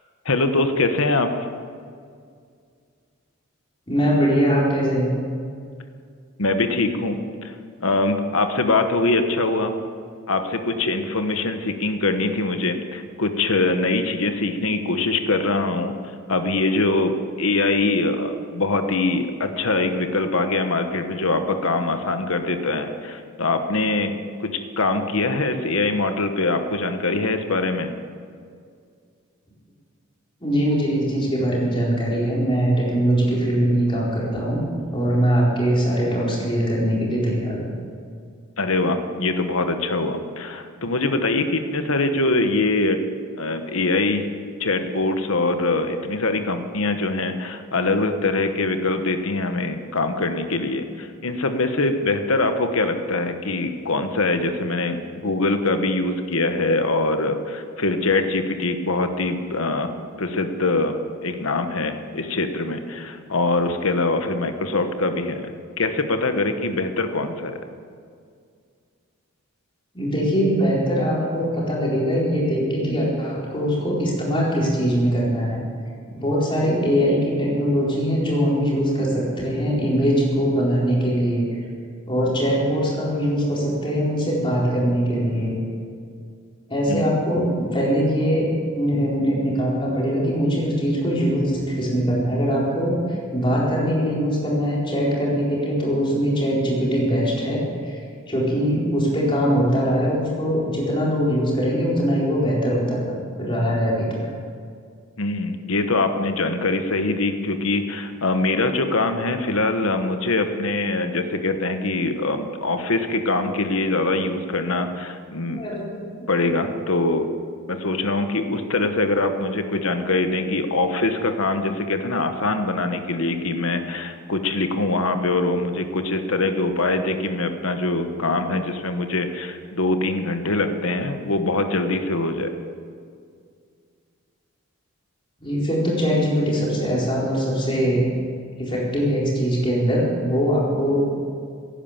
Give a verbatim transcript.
Hello दोस्त, कैसे हैं आप? मैं बढ़िया। आप कैसे हैं? मैं भी ठीक हूँ। अम, आपसे बात हो गई, अच्छा हुआ। आपसे कुछ इन्फॉर्मेशन सीकिंग करनी थी मुझे। कुछ नई चीज़ें सीखने की कोशिश कर रहा हूँ। अभी ये जो एआई बहुत ही अच्छा एक विकल्प आ गया मार्केट में, जो आपका काम आसान कर देता है। तो आपने कुछ काम किया है इस एआई मॉडल पे? आपको जानकारी है इस बारे में? जी, मुझे इस चीज़ के बारे में जानकारी है। मैं टेक्नोलॉजी के फील्ड में ही काम करता हूँ और मैं आपके सारे डाउट्स क्लियर करने के लिए तैयार हूँ। अरे वाह, ये तो बहुत अच्छा हुआ। तो मुझे बताइए कि इतने सारे जो ये एआई चैटबॉट्स और अ, इतनी सारी कंपनियां जो हैं, अलग अलग तरह के विकल्प देती हैं हमें काम करने के लिए। इन सब में से बेहतर आपको क्या लगता है कि कौन सा है? जैसे मैंने गूगल का भी यूज़ किया है, और फिर चैट जीपीटी एक बहुत ही अ, प्रसिद्ध एक नाम है इस क्षेत्र में। और उसके अलावा फिर माइक्रोसॉफ्ट का भी है। कैसे पता करें कि बेहतर कौन सा है? देखिए, बेहतर आपको पता लगेगा ये देख के कि आपको उसको इस्तेमाल किस चीज़ में करना है। बहुत सारी एआई की टेक्नोलॉजी हैं जो हम यूज़ कर सकते हैं इमेज को बनाने के लिए, और चैटबॉट्स का हम यूज़ कर सकते हैं उनसे बात करने के लिए। ऐसे आपको पहले ये नि, नि, निकालना पड़ेगा कि मुझे उस चीज़ को यूज़ किस में करना है। अगर आपको बात करने के लिए यूज़ करना है, चैट करने के लिए, तो उसमें चैट जीपीटी बेस्ट है, क्योंकि उस पे काम होता रहा है और उसको जितना लोग यूज़ करेंगे उतना ही वो बेहतर होता रहा है अभी तक। हम्म, ये तो आपने जानकारी सही दी, क्योंकि अ, मेरा जो काम है फिलहाल, अ, मुझे अपने अ, जैसे कहते हैं कि ऑफिस के काम के लिए ज़्यादा यूज़ करना हम्म, पड़ेगा। तो मैं सोच रहा हूँ कि उस तरह से अगर आप मुझे कोई जानकारी दें कि ऑफिस का काम, जैसे कहते हैं ना, आसान बनाने के लिए, कि मैं कुछ लिखूं वहाँ पे और वो मुझे कुछ इस तरह के उपाय दे कि मैं अपना जो काम है जिसमें मुझे दो तीन घंटे लगते हैं, वो बहुत जल्दी से हो जाए। जी, फिर तो चैट जीपीटी सबसे आसान और सबसे इफेक्टिव है इस चीज़ के अंदर। वो आपको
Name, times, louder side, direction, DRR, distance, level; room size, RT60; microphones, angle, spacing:
voice 1, 0.2-1.3 6.4-7.5 7.8-9.8 10.3-15.9 16.3-17.1 17.4-24.1 24.5-27.9 38.6-43.0 43.4-44.2 44.6-59.9 60.2-67.6 86.9-87.1 105.2-115.6 116.3-117.2 117.7-132.5, left 2 dB, 70° left, 7 dB, 1.2 m, -23 dB
voice 2, 3.9-5.1 30.4-34.6 34.9-37.7 69.9-75.6 76.1-81.5 82.1-85.6 86.7-88.5 88.7-98.0 98.3-103.1 103.4-104.2 115.5-116.2 135.4-138.0 138.6-141.3, equal, 25° left, -5 dB, 4.3 m, -22 dB
16.5 x 11.0 x 7.3 m, 2.2 s
head